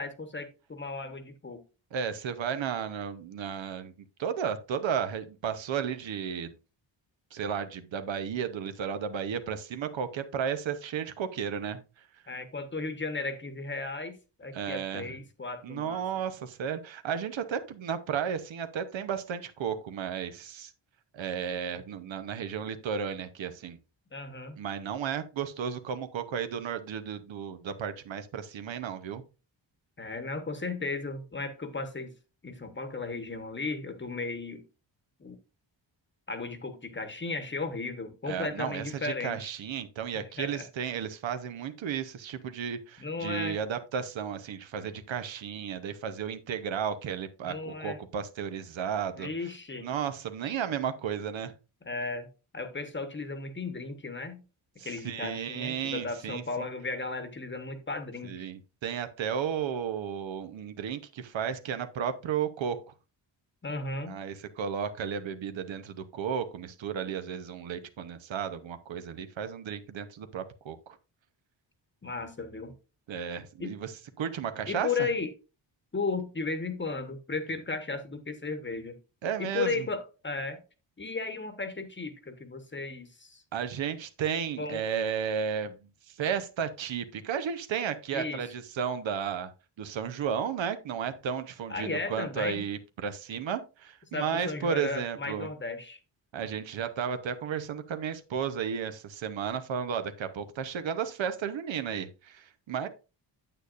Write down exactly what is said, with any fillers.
Mas consegue tomar uma água de coco. É, você vai na, na, na- toda toda passou ali de, sei lá, de, da Bahia, do litoral da Bahia pra cima, qualquer praia é cheia de coqueiro, né? É, enquanto o Rio de Janeiro é quinze reais, aqui é É, três, quatro no máximo. nossa, sério. A gente até na praia, assim, até tem bastante coco, mas é, no- na, na região litorânea aqui, assim. Aham. Mas não é gostoso como o coco aí do, nor- do, do- do- da parte mais pra cima aí, não, viu? É, não, com certeza. Na época que eu passei em São Paulo, aquela região ali, eu tomei o- água de coco de caixinha, achei horrível, É, não, completamente essa de diferente. caixinha, então, e aqui eles têm, eles fazem muito isso, esse tipo de, Não de é, adaptação, assim, de fazer de caixinha, daí fazer o integral, que é ele- a- o não coco é. pasteurizado. Ixi. Nossa, nem é a mesma coisa, né? É, aí o pessoal utiliza muito em drink, né? Aqueles de caixinha. Quando eu Sim, tava em São sim, Paulo, sim. eu vi a galera utilizando muito para drink. Sim. Tem até o, um drink que faz que é na próprio coco. Aham. Aí você coloca ali a bebida dentro do coco, mistura ali às vezes um leite condensado, alguma coisa ali, e faz um drink dentro do próprio coco. Massa, viu? É, e E, você curte uma e por cachaça? aí? Por, de vez em quando, prefiro cachaça do que cerveja. É E por aí, mesmo. qua- é. E aí uma festa típica que vocês A gente tem vão. é, festa típica. A gente tem aqui a Isso. tradição da, do São João, né? Que não é tão Aí difundido é quanto também. aí para cima. Você sabe que o Mas, São por João era mais exemplo, Nordeste. a gente já estava até conversando com a minha esposa aí essa semana, falando, ó, daqui a pouco tá chegando as festas juninas aí. Mas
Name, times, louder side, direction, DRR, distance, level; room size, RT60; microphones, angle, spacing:
voice 1, 0.0-1.6 12.3-16.0 24.1-24.6 30.0-32.2 32.4-34.6 35.2-35.4 36.3-39.5 40.4-40.7 43.0-43.6 47.5-48.0 49.2-49.9 51.8-52.3 52.5-54.4 54.8-58.5 63.6-64.2 72.0-72.8 73.6-73.7 74.7-75.3 75.9-79.0 79.4-80.6 81.0-83.4 84.6-84.8 88.1-88.4 91.7-92.6 94.1-96.0, left 3 dB, 25° left, 8 dB, 1.1 m, -35 dB
voice 2, 1.9-3.9 4.2-6.5 7.3-11.8 14.5-15.1 15.6-20.7 21.1-23.8 24.6-29.2 38.3-49.3 49.8-51.5 54.8-56.7 58.2-62.8 64.1-71.0 73.1-73.9 74.2-75.1 79.2-79.7 83.5-85.8 86.1-89.5 89.8-95.5 96.3-102.9, right 7 dB, 75° right, 10 dB, 0.9 m, -33 dB
9.0 x 8.3 x 2.5 m, 0.31 s
wide cardioid pair, 140°, 46 cm